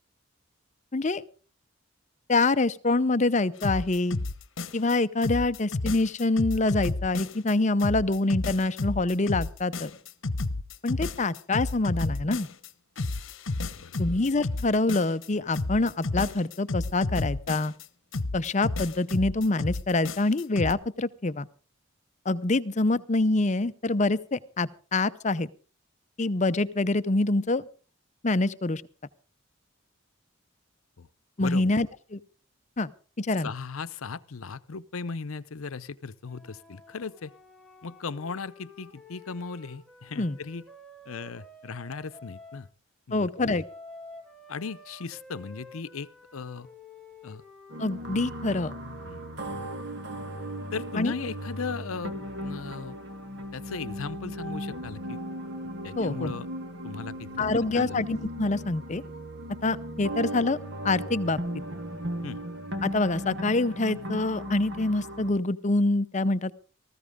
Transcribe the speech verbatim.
म्हणजे त्या रेस्टॉरंटमध्ये जायचं आहे किंवा एखाद्या डेस्टिनेशनला जायचं आहे, की नाही आम्हाला दोन इंटरनॅशनल हॉलिडे लागतातच. पण ते तात्काळ समाधान आहे ना. तुम्ही जर ठरवलं, की आपण आपला खर्च कसा करायचा, कशा पद्धतीने तो मॅनेज करायचा आणि वेळापत्रक ठेवा. अगदीच जमत नाहीये, तर बरेचसे ॲप ॲप्स आहेत, की बजेट वगैरे तुम्ही तुमचं मॅनेज करू शकता. हो, बरोबर. महिन्याची हां, विचारा ना. सहा सात लाख रुपये महिन्याचे जर असे खर्च होत असतील, खरंच आहे. मग कमवणार किती? किती कमवले हं. तरी अ, राहणारच नाहीत ना. हो, बरोबर खरंय. आहे. आणि शिस्त म्हणजे ती एक अ, अ, अगदी खरं. तर पुन्हा आणि एखादं अ, अ, त्याचं एक्झाम्पल सांगू शकाल, की हो, हो. ज्याच्यामुळं तुम्हाला काहीतरी करता आलं? आरोग्यासाठी मी तुम्हाला सांगते. आता हे तर झालं आर्थिक बाबतीत. हं. आता बघा सकाळी उठायचं आणि ते मस्त गुरगुटून त्या म्हणतात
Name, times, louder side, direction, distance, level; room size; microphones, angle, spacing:
voice 1, 0.9-1.2 2.3-4.2 4.7-9.9 10.8-12.5 14.0-17.7 18.3-21.5 22.3-25.5 26.2-27.7 28.2-28.8 31.4-32.2 32.8-32.9 33.2-33.5 40.2-40.4 43.1-43.6 47.8-48.7 51.0-51.1 56.0-56.3 57.4-59.0 59.6-60.6 60.8-61.6 62.8-66.5, left 2 dB, 35° left, 0.6 m, -26 dB
sound 1, 3.6-4.9 5.2-7.5 7.8-12.7 13.0-15.3 15.5-17.8 18.1-20.7, left 2 dB, 60° left, 1.0 m, -31 dB
voice 2, 31.4-31.7 33.4-37.3 37.8-40.6 41.1-42.7 43.1-43.6 44.5-46.7 47.2-47.4 48.5-48.7 49.0-49.2 50.7-52.1 52.4-53.0 53.5-55.2 55.8-56.5 56.8-58.0 62.2-62.4, left 5 dB, 80° left, 0.7 m, -37 dB
Wind instrument woodwind instrument, 36.2-42.6 43.3-49.4, left 2 dB, 5° left, 3.4 m, -50 dB
sound 2, 47.7-65.3, equal, 55° right, 2.2 m, -37 dB
19.0 x 14.5 x 3.6 m
head